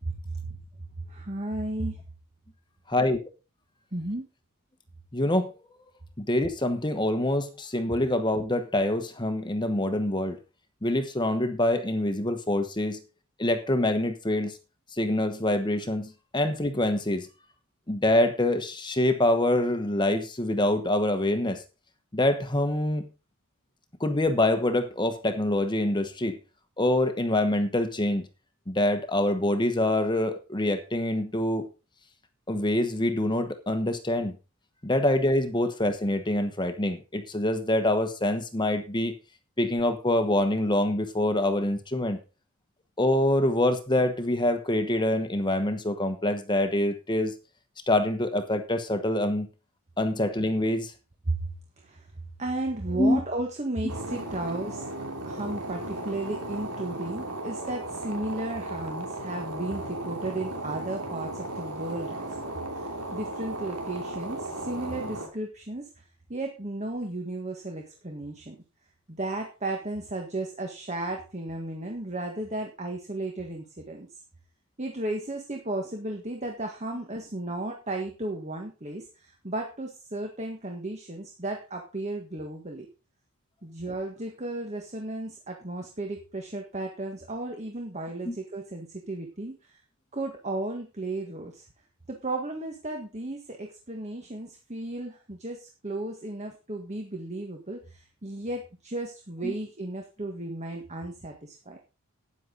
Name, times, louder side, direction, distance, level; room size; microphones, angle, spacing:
voice 1, 0.0-0.6 1.1-2.0 3.9-4.2 51.3-51.5 51.8-52.1 52.4-54.9 55.2-66.0 66.3-68.6 69.1-74.2 74.8-82.9 83.6-89.8 90.1-91.7 92.1-101.8, right 2 dB, 30° right, 1.6 m, -34 dB
voice 2, 5.1-5.5 6.2-10.4 10.8-13.0 13.4-14.5 15.0-17.3 17.9-21.6 22.1-23.1 24.0-26.4 26.8-28.3 28.7-31.6 32.5-34.3 34.8-39.1 39.6-42.2 43.0-47.3 47.9-49.5 50.0-50.9 53.0-53.2 88.3-88.4 99.4-99.5, left 1 dB, 20° left, 1.2 m, -25 dB
sound 1, 53.9-65.3, right 1 dB, 90° right, 3.1 m, -36 dB
13.0 x 9.7 x 4.0 m
head